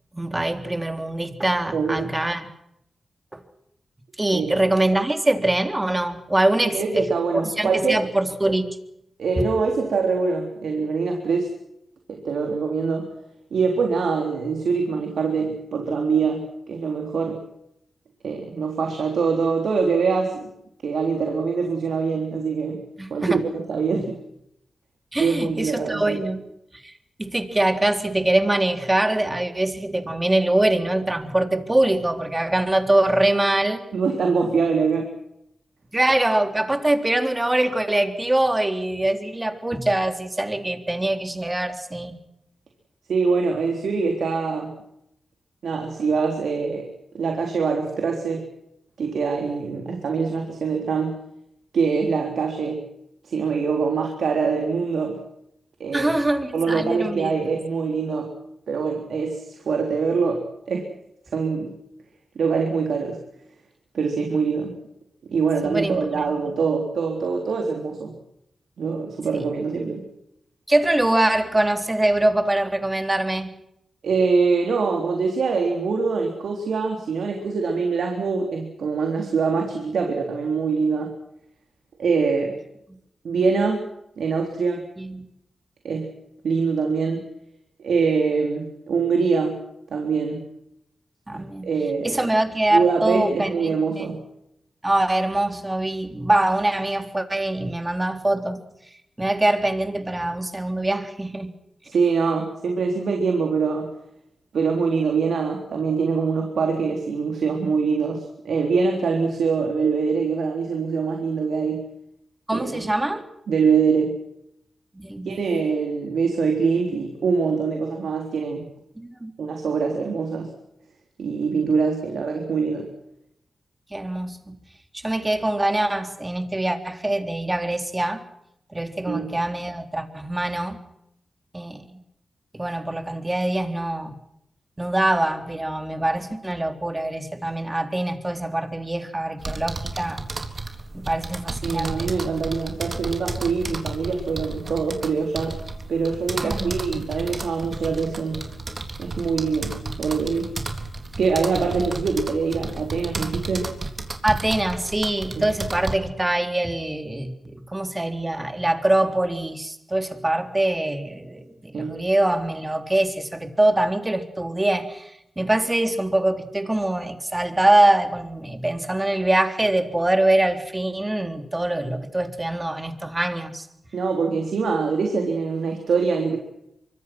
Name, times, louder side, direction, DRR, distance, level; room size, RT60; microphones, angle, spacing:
voice 1, 0.1-2.5 3.3-3.4 4.2-7.1 7.6-8.7 9.4-9.5 23.0-23.4 25.1-26.4 26.8-26.9 27.2-33.8 35.9-42.1 55.9-57.5 65.6-66.3 69.3-69.5 70.7-73.5 85.0-85.3 91.3-91.7 92.0-94.1 94.8-98.6 99.2-101.5 112.5-113.2 115.0-115.6 119.0-119.3 123.9-124.6 124.9-128.2 128.7-130.8 131.5-131.8 132.5-134.2 134.8-140.2 140.9-142.1 146.4-146.8 154.2-173.7, right 1 dB, 20° right, 7 dB, 3.5 m, -23 dB
voice 2, 1.7-2.1 4.3-4.5 6.6-8.0 9.2-11.5 12.1-13.1 13.5-17.4 18.2-20.5 20.8-22.8 23.1-24.2 25.2-26.2 33.9-35.1 43.1-44.7 45.6-46.9 47.1-48.4 49.0-51.1 51.7-52.8 53.2-55.2 55.8-56.1 56.5-58.3 58.7-60.4 60.7-60.9 61.3-61.7 62.4-63.2 63.9-64.7 65.3-68.1 68.8-70.0 74.0-81.1 82.0-82.6 83.2-83.9 84.2-84.8 85.8-86.1 86.4-87.2 87.8-89.6 89.9-90.4 91.3-92.2 92.7-94.2 101.8-103.9 104.5-111.8 112.5-112.7 113.5-114.1 115.3-118.7 119.4-120.5 121.2-122.9 129.1-129.3 141.6-145.6 145.9-148.4 149.0-150.5 151.2-153.7 155.4-155.5 161.7-162.0 173.9-176.4, right 5 dB, 85° right, 2 dB, 3.8 m, -24 dB
sound 1, 139.4-155.9, right 3 dB, 45° right, 3.7 m, -32 dB
25.0 x 24.5 x 6.2 m, 0.81 s
cardioid pair, 60°, 0 cm